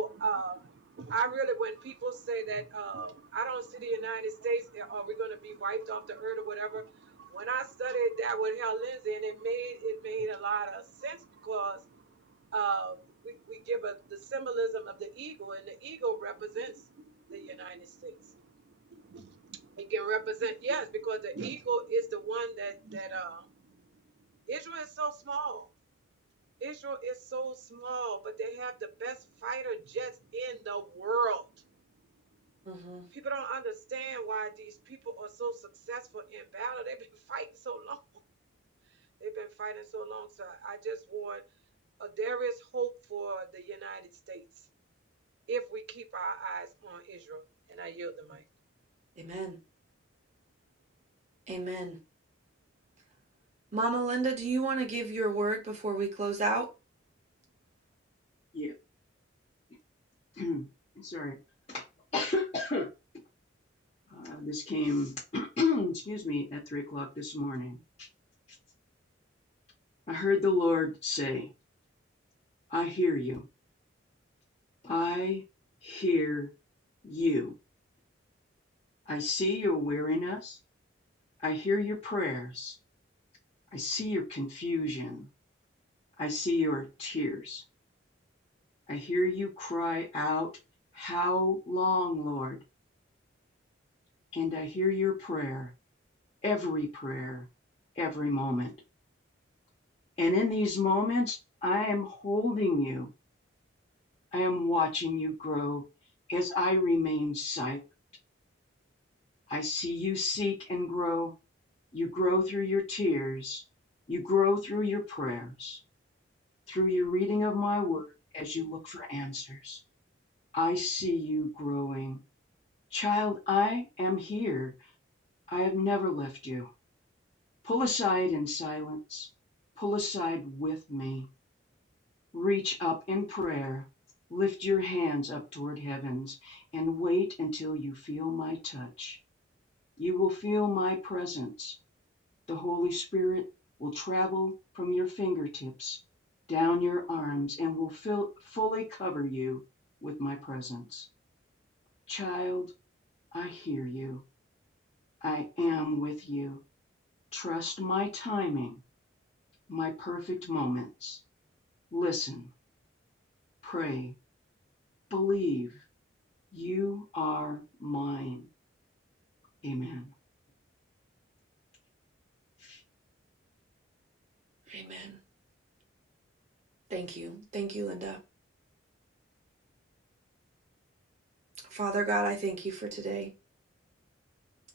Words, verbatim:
um, I really, when people say that um, I don't see the United States, are we going to be wiped off the earth or whatever? When I studied that with Hal Lindsey, and it made it made a lot of sense because uh, we, we give a, the symbolism of the eagle, and the eagle represents the United States. It can represent, yes, because the eagle is the one that, that uh, Israel is so small. Israel is so small, but they have the best fighter jets in the world. Mm-hmm. People don't understand why these people are so successful in battle. They've been fighting so long. They've been fighting so long. So I just want, uh, there is hope for the United States if we keep our eyes on Israel. And I yield the mic. Amen. Amen. Mama Linda, do you want to give your word before we close out? Yeah. Sorry. uh, this came, excuse me, at three o'clock this morning. I heard the Lord say, I hear you. I hear you. I see your weariness. I hear your prayers. I see your confusion. I see your tears. I hear you cry out, how long, Lord? And I hear your prayer, every prayer, every moment. And in these moments, I am holding you. I am watching you grow as I remain silent. I see you seek and grow. You grow through your tears. You grow through your prayers, through your reading of my word as you look for answers. I see you growing. Child, I am here. I have never left you. Pull aside in silence. Pull aside with me. Reach up in prayer. Lift your hands up toward heavens and wait until you feel my touch. You will feel my presence. The Holy Spirit will travel from your fingertips down your arms and will fill, fully cover you with my presence. Child, I hear you. I am with you. Trust my timing, my perfect moments. Listen, pray, believe. You are mine. Amen. Amen. Thank you. Thank you, Linda. Father God, I thank you for today.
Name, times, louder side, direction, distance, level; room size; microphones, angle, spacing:
voice 1, 0.0-12.0 12.5-13.0 13.2-16.8 17.3-18.4 18.9-23.5 24.5-25.7 26.6-28.7 29.0-29.2 29.4-31.4 33.1-35.5 35.9-37.0 37.3-38.0 39.2-41.4 42.0-44.4 45.5-47.4 47.7-48.4, right 4 dB, 60° right, 0.3 m, -35 dB
voice 2, 32.7-33.1 49.2-49.6 51.5-52.0 53.7-56.7 174.7-175.2 176.9-178.2 181.7-183.3, right 3 dB, 35° right, 0.7 m, -32 dB
voice 3, 60.4-60.7 61.0-61.4 61.7-61.8 62.1-62.9 64.1-67.8 70.1-71.5 72.7-73.4 74.8-75.4 75.8-76.5 77.0-77.5 79.1-80.6 81.4-82.7 83.7-85.3 86.2-87.6 88.9-90.5 90.9-92.6 94.3-95.7 96.4-97.4 98.0-98.7 100.2-101.4 101.6-103.1 104.3-105.8 106.3-107.8 109.5-111.3 111.9-113.6 114.1-115.8 116.7-118.0 118.3-119.8 120.5-122.2 122.9-124.7 125.5-126.7 127.6-129.3 129.8-131.3 132.3-133.8 134.3-139.2 140.0-141.7 142.5-143.4 143.8-146.0 146.5-149.6 150.0-151.0 152.1-152.7 153.3-154.2 155.2-156.6 157.3-158.8 159.7-161.2 161.9-162.5 163.6-164.1 165.1-165.7 166.5-168.4 169.6-170.1 172.6-172.8, left 2 dB, 30° left, 0.6 m, -30 dB
2.8 x 2.0 x 2.5 m
head